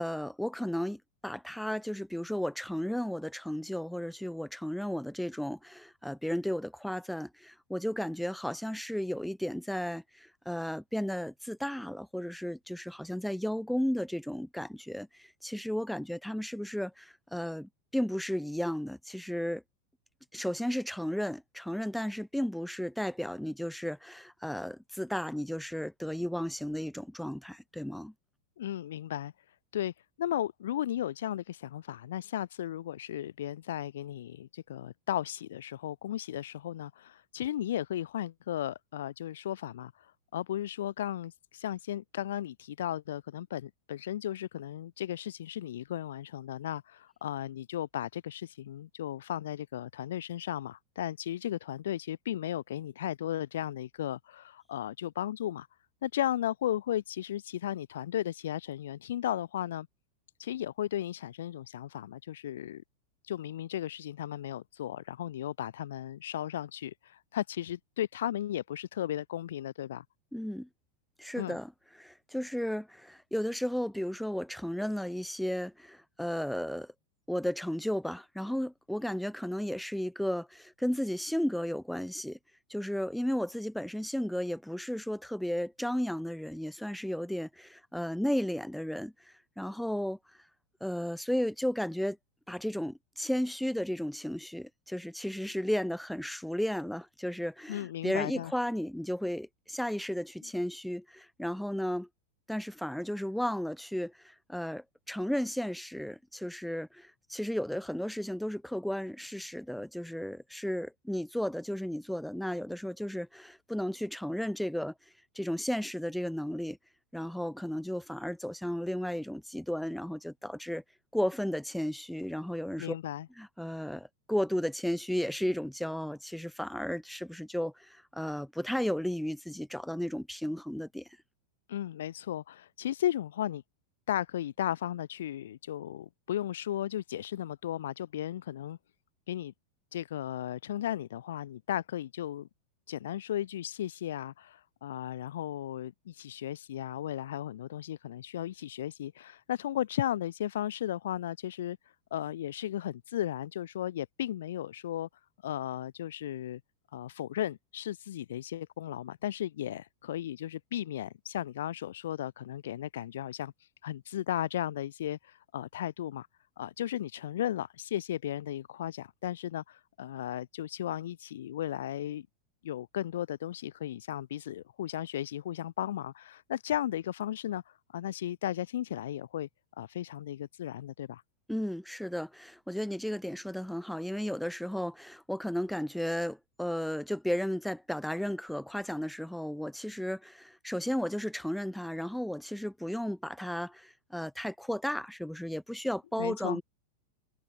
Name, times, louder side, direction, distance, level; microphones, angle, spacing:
voice 1, 0.0-19.6 20.3-28.1 70.3-70.7 71.2-71.7 72.0-76.9 77.3-82.4 82.7-90.2 90.8-92.2 92.5-102.1 102.5-114.9 115.4-116.8 117.1-120.8 121.1-123.0 123.4-131.1 181.5-196.6, equal, ahead, 5.5 m, -34 dB
voice 2, 28.6-29.3 29.7-29.9 30.2-39.9 40.3-55.7 56.0-59.9 60.4-62.8 63.3-70.0 71.4-71.6 97.7-98.5 122.8-123.3 131.7-133.6 134.1-138.8 139.3-139.5 139.9-142.5 142.9-151.8 152.1-155.1 155.4-156.6 156.9-163.5 163.8-166.3 166.6-172.3 172.6-177.6 177.9-179.5 179.8-181.2 196.2-196.6, left 12 dB, 60° left, 4.9 m, -35 dB
figure-of-eight pair, 90°, 0 cm